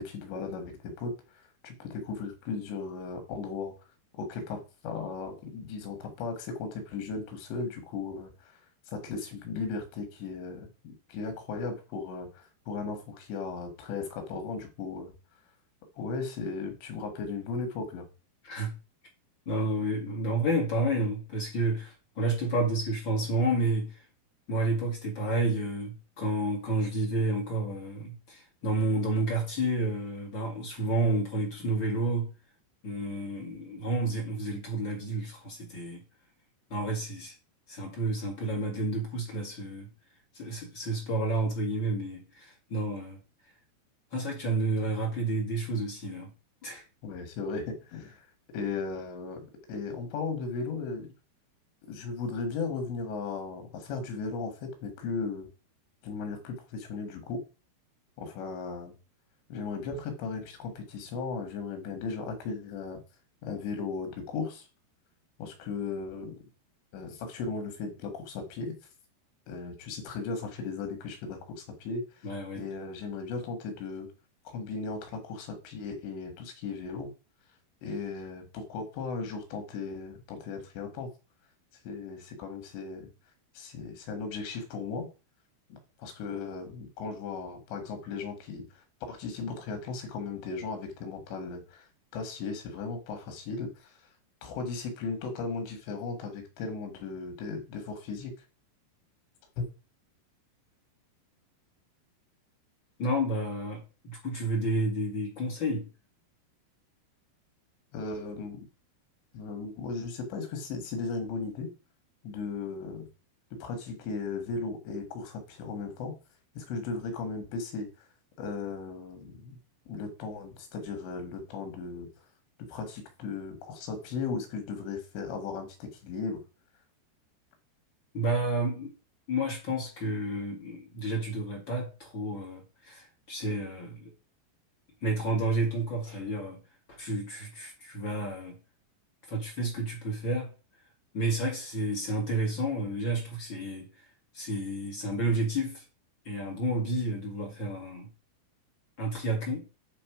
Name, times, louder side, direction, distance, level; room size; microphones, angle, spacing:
voice 1, 0.0-3.7 4.2-8.5 8.9-15.1 16.0-18.1 47.0-48.2 48.5-51.1 51.9-55.5 56.0-57.4 58.2-59.0 59.5-63.0 63.4-64.7 65.4-66.3 66.9-68.8 69.5-72.0 72.6-74.1 74.5-77.1 77.8-81.1 81.9-83.1 83.6-85.1 85.7-88.7 89.1-91.9 92.1-93.9 94.4-98.3 99.6-99.7 107.9-108.6 109.3-111.7 112.2-113.1 113.6-116.1 116.6-117.9 118.4-119.6 119.9-122.1 122.7-126.4, left 4 dB, 80° left, 3.9 m, -36 dB
voice 2, 19.5-24.0 24.5-32.3 32.8-36.0 36.7-37.3 37.7-39.9 40.3-43.2 44.1-46.3 46.6-46.8 72.2-72.6 103.0-105.9 128.1-128.9 129.3-134.1 135.0-136.6 137.0-138.6 139.3-140.5 141.1-143.9 144.3-145.8 146.3-148.1 149.0-149.7, right 2 dB, 40° left, 1.9 m, -30 dB
10.0 x 3.8 x 4.8 m
omnidirectional pair, 5.0 m